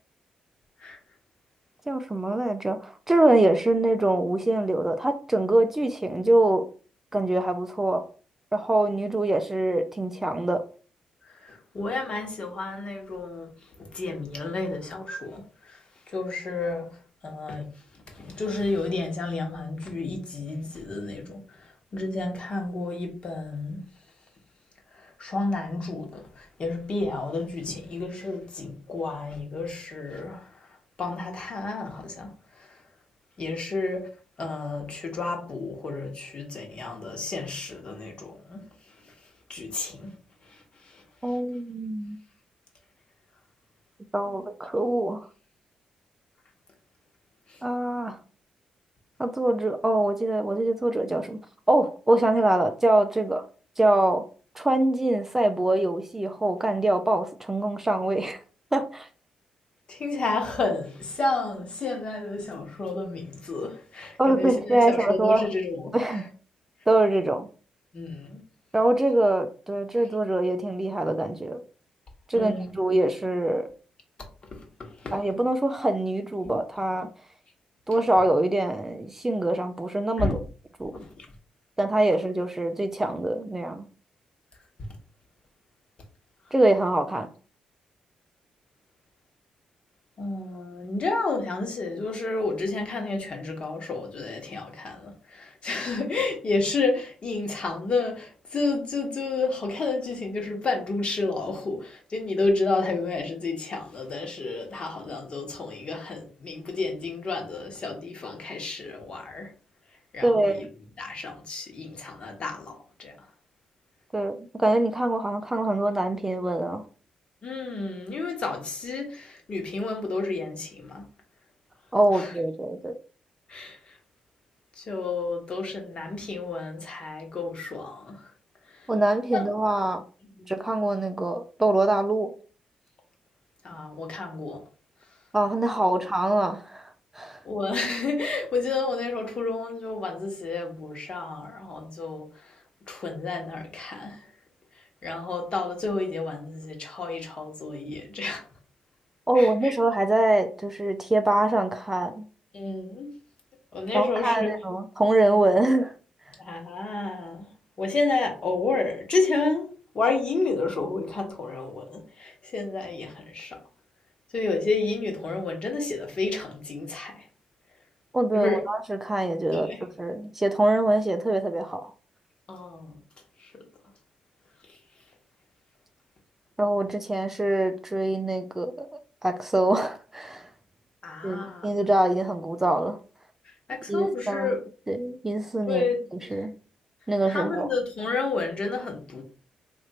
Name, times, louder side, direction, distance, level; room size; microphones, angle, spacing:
voice 1, 1.9-6.7 7.1-8.0 8.5-10.6 41.2-42.2 44.1-45.3 47.6-48.2 49.2-51.4 51.7-53.4 53.8-54.2 54.5-58.4 58.7-59.1 64.2-65.5 65.9-66.3 66.9-67.5 68.7-71.6 72.3-73.7 75.1-77.1 77.9-80.4 80.8-80.9 81.8-83.9 86.5-87.3 110.2-110.6 114.1-116.8 121.9-123.0 128.9-130.0 130.5-132.3 135.3-137.4 149.3-152.2 153.9-155.9 168.1-169.7 170.0-171.9 176.6-178.9 179.2-180.5 181.2-183.0 183.9-184.5 184.9-185.8 186.3-186.5 187.1-187.7, right 1 dB, 15° right, 0.4 m, -24 dB
voice 2, 11.2-13.5 13.8-17.0 17.2-17.7 18.1-23.8 24.9-30.7 31.0-32.3 32.6-32.8 33.4-34.1 34.4-38.6 39.5-40.1 40.5-41.4 44.3-44.4 47.5-47.6 59.9-66.2 67.9-68.4 72.3-72.7 74.5-75.1 80.2-80.4 80.9-81.3 90.2-109.5 110.1-110.7 111.0-113.2 117.4-121.0 122.1-122.3 123.5-124.0 124.8-128.3 128.7-128.9 129.3-129.5 130.4-130.5 133.6-134.6 135.8-136.0 137.4-142.5 142.9-144.3 145.0-148.4 149.4-149.7 152.5-153.1 153.7-154.5 156.4-157.5 157.8-159.7 159.9-163.6 164.3-167.2 168.3-168.6 169.5-169.8 172.5-172.9 173.4-173.6 174.7-174.8 181.0-181.7 183.4-184.6 185.7-186.0 186.3-186.4 187.3-189.2, left 3 dB, 45° left, 1.2 m, -31 dB
3.0 x 2.5 x 4.2 m
cardioid pair, 105°, 3 cm